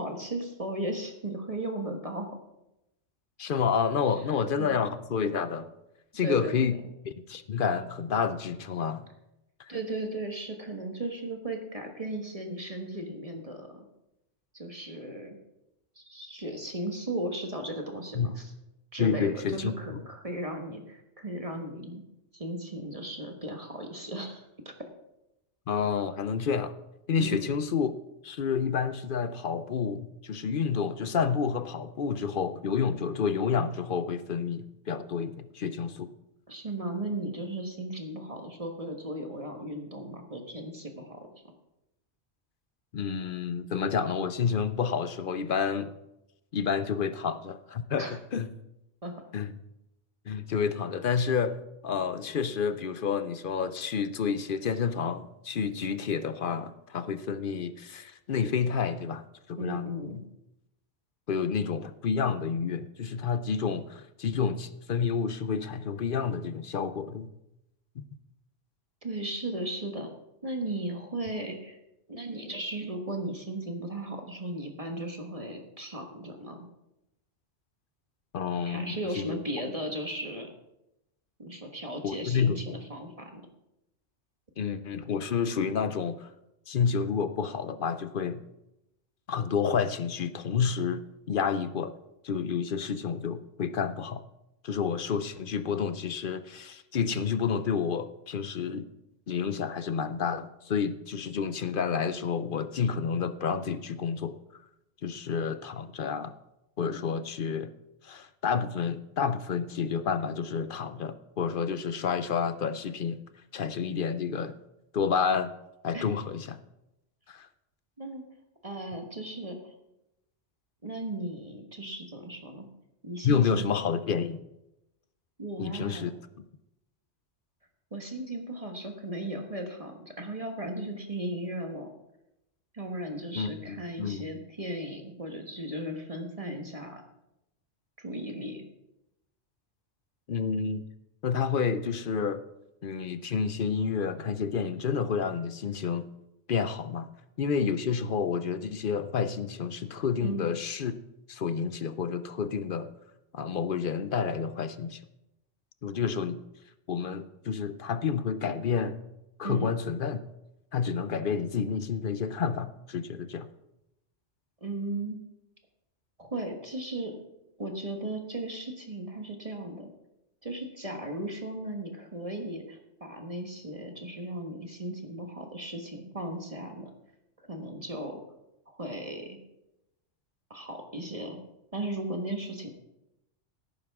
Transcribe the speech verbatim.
好吃搜也许你会用得到。是吗？啊，那我那我真的要搜一下的。这个可对对以给情感很大的支撑啊。对对对，是可能就是会改变一些你身体里面的，就是血清素是叫这个东西吗？之对对，类的，就是血清可可以让你可以让你心情就是变好一些。哦，还能这样，因为血清素是一般是在跑步，就是运动，就散步和跑步之后，游泳就做有氧之后会分泌比较多一点血清素。是吗？那你就是心情不好的时候会做有氧运动吗？或者天气不好的时候？嗯，怎么讲呢？我心情不好的时候，一般一般就会躺着，就会躺着。但是呃，确实，比如说你说去做一些健身房去举铁的话，它会分泌内啡肽，对吧？就是会让你嗯嗯，会有那种不一样的愉悦，就是它几种几种分泌物是会产生不一样的这种效果的。对，是的，是的。那你会，那你就是如果你心情不太好的时候，你一般就是会躺着吗？还是嗯，有什么其实别的就是怎么说调我节是那种。心情的方法呢？嗯嗯，我是属于那种心情如果不好的话，就会很多坏情绪同时压抑过来，就有一些事情我就会干不好。就是我受情绪波动，其实这个情绪波动对我平时影响还是蛮大的。所以就是这种情感来的时候，我尽可能的不让自己去工作，就是躺着呀，或者说去。大部分大部分解决办法就是躺着，或者说就是刷一刷短视频，产生一点这个多巴胺来中和一下。那呃，就是那你就是怎么说呢？你你有心没有什么好情的建议？你平时我我心情不好的时候可能也会躺着，然后要不然就是听音乐咯，要不然就是嗯看一些嗯电影或者剧，就是分散一下注意力。嗯，那他会就是你听一些音乐，看一些电影，真的会让你的心情变好吗？因为有些时候，我觉得这些坏心情是特定的嗯。事所引起的，或者说特定的啊某个人带来的坏心情。就这个时候你，我们就是它并不会改变客观嗯存在的，它只能改变你自己内心的一些看法，是觉得这样。嗯，会，就是我觉得这个事情它是这样的，就是假如说呢，你可以把那些就是让你心情不好的事情放下呢，可能就会好一些。但是如果那些事情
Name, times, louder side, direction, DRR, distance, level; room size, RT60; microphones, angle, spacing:
voice 1, 0.0-2.3 4.6-4.7 6.2-6.6 9.7-13.9 14.5-15.4 15.9-18.5 18.9-22.0 22.3-24.7 27.2-27.5 36.5-41.3 48.0-48.1 49.0-49.3 59.6-60.2 69.0-70.1 70.4-71.8 72.1-76.6 78.6-80.5 81.4-83.4 115.9-116.0 118.0-118.2 118.6-119.7 120.8-122.7 123.0-123.6 125.4-126.0 127.9-131.9 132.7-137.0 138.0-138.6 150.2-150.5 159.4-159.7 164.6-165.2 166.2-167.1 167.6-169.9 170.4-176.9 177.5-178.2 178.7-179.4 180.5-181.4 181.7-182.7, right 1 dB, 30° right, 3 dB, 1.4 m, -36 dB
voice 2, 3.4-5.7 6.1-6.8 7.0-9.1 18.1-18.3 19.0-20.0 25.7-26.7 27.1-27.9 28.2-36.1 42.9-45.9 46.5-48.5 49.3-49.5 50.3-59.2 59.5-60.2 61.3-67.3 68.0-68.1 78.3-79.4 82.0-82.8 84.6-86.3 86.7-88.4 89.3-91.9 92.2-94.2 94.6-98.8 99.3-104.4 105.0-106.3 106.8-107.7 108.0-113.2 113.5-114.6 114.9-115.5 115.8-116.6 117.3-117.5 123.2-124.4 125.6-126.1 133.4-134.3 140.3-140.8 141.2-142.4 142.8-146.1 146.5-147.1 147.4-150.9 151.3-152.9 153.3-155.0 155.8-156.4 156.9-159.0 159.4-160.2 160.7-163.5, left 6 dB, 55° left, 12 dB, 0.7 m, -29 dB
17.0 x 9.4 x 3.6 m, 0.89 s
omnidirectional pair, 1.2 m